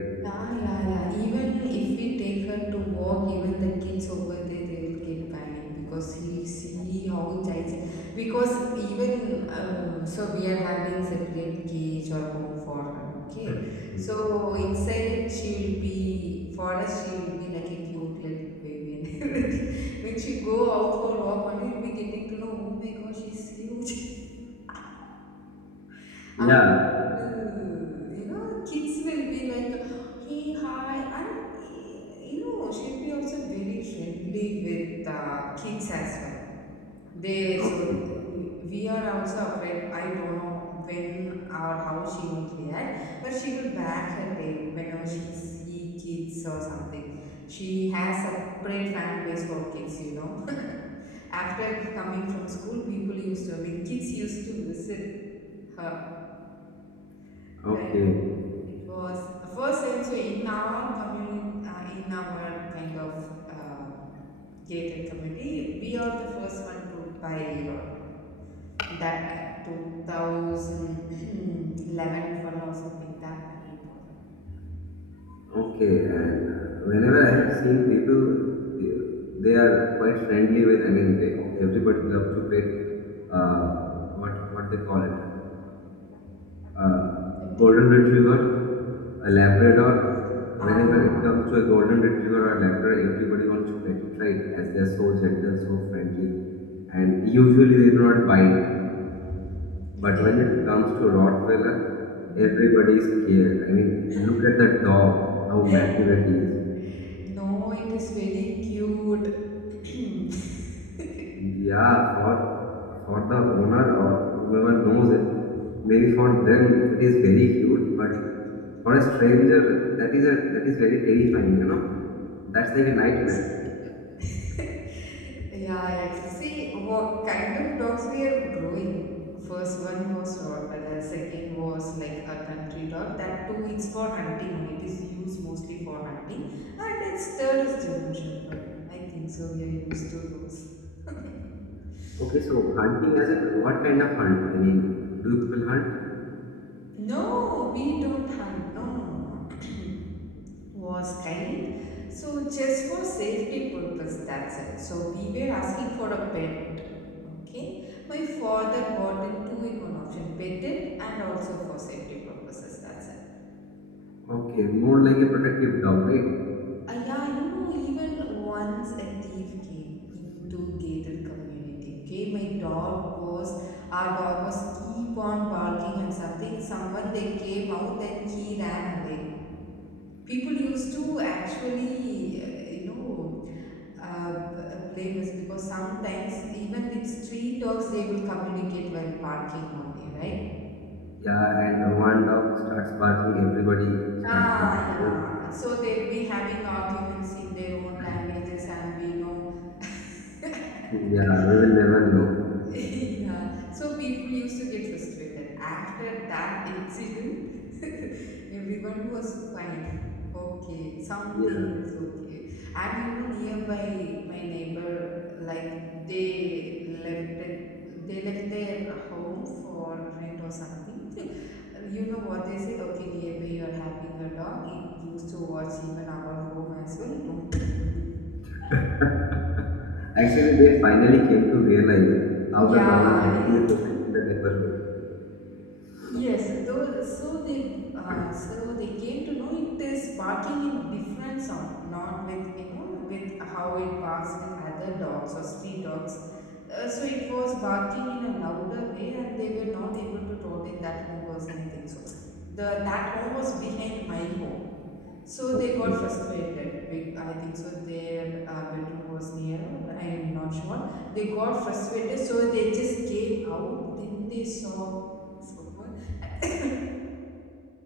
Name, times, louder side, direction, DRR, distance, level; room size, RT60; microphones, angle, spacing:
voice 1, 0.2-24.0 24.7-24.8 25.9-26.6 27.0-36.4 37.1-48.4 48.6-50.7 51.0-55.1 55.8-56.0 57.7-58.1 58.6-63.1 63.5-63.9 64.6-68.1 68.9-74.0 82.0-82.1 83.6-83.9 87.4-87.8 90.6-91.3 100.0-100.4 102.3-102.6 104.1-104.3 105.6-105.8 106.8-109.3 109.8-111.2 123.2-123.4 124.2-129.0 129.4-138.6 138.9-140.6 141.1-141.2 141.9-142.3 146.9-149.9 150.7-156.5 157.2-162.9 166.9-179.2 180.3-190.3 194.2-199.5 199.8-200.9 201.3-201.6 202.7-207.4 207.7-210.0 210.3-215.6 215.9-217.5 217.9-228.1 228.6-228.8 229.6-229.8 230.1-230.7 232.6-233.6 233.8-233.9 236.0-251.9 252.5-254.6 255.3-265.0 265.6-266.7, equal, 15° left, -5 dB, 3.1 m, -31 dB
voice 2, 26.4-26.9 37.6-38.0 57.6-58.2 75.5-78.5 78.8-79.1 79.4-82.7 83.3-83.8 84.1-85.1 86.8-87.1 87.6-88.5 89.2-90.2 90.6-96.3 96.9-98.6 100.0-101.8 102.4-106.5 111.4-112.5 113.1-115.3 115.8-118.2 118.8-121.9 122.5-123.4 142.2-144.9 145.2-145.9 164.3-166.3 191.2-194.0 194.3-195.2 198.0-198.2 200.9-202.4 211.3-211.7 228.7-229.7 230.1-232.2 232.5-233.8 234.1-234.7 236.0-236.2 238.1-238.3 255.5-255.9, left 3 dB, 65° left, 2 dB, 0.7 m, -20 dB
17.0 x 6.9 x 5.5 m, 2.6 s
head